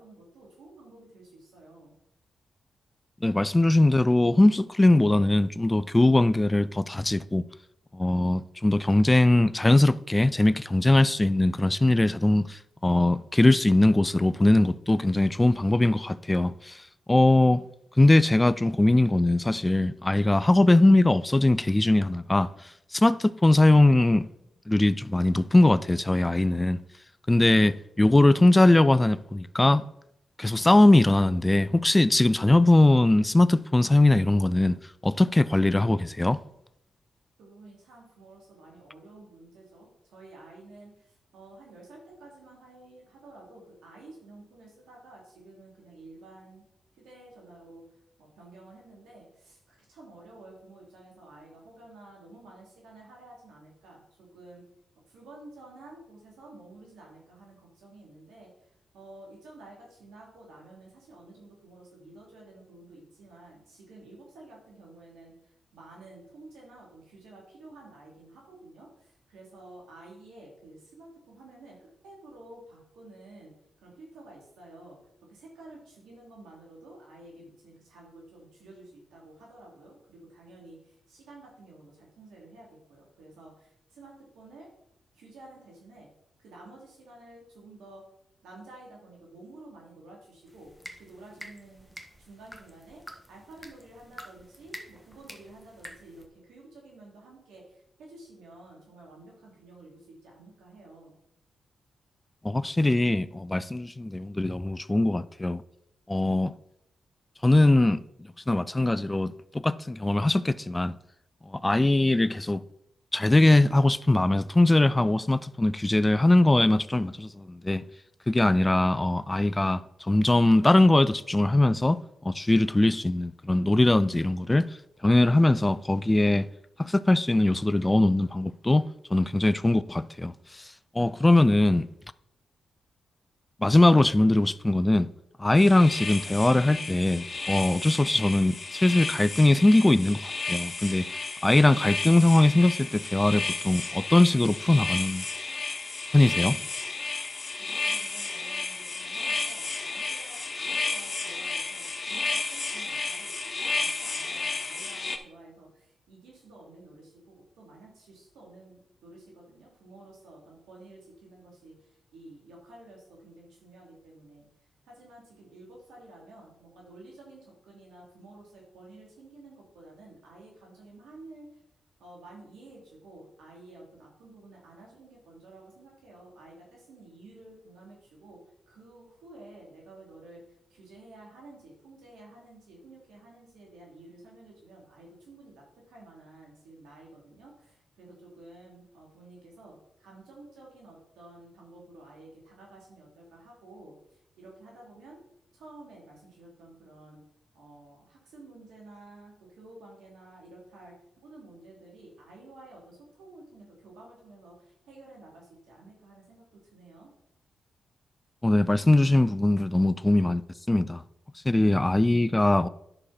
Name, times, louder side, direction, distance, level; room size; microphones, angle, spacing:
voice 1, 0.0-1.9 37.4-46.7 47.0-47.9 48.2-54.6 55.1-73.5 73.8-75.0 75.3-84.7 85.1-86.1 86.4-88.1 88.4-91.9 92.2-101.2 147.6-171.6 172.0-178.4 178.7-195.2 195.5-197.2 197.5-200.9 201.2-207.1, right 2 dB, 85° right, 2.9 m, -51 dB
voice 2, 3.2-7.4 7.9-16.8 17.1-17.6 18.0-22.5 22.9-24.3 24.7-26.8 27.3-29.8 30.4-36.4 102.4-105.6 106.1-106.5 107.4-108.0 108.5-111.0 111.5-112.6 113.1-117.8 118.3-124.7 125.0-126.5 126.8-128.8 129.1-130.7 130.9-131.9 133.6-135.1 135.4-145.2 146.1-146.6 208.4-210.4 210.7-211.0 211.5-212.7, left 2 dB, 20° left, 0.4 m, -21 dB
sound 1, 90.5-96.3, equal, ahead, 1.3 m, -48 dB
sound 2, 135.6-155.2, left 4 dB, 45° left, 1.0 m, -33 dB
9.8 x 6.5 x 4.3 m
supercardioid pair, 50°, 0 cm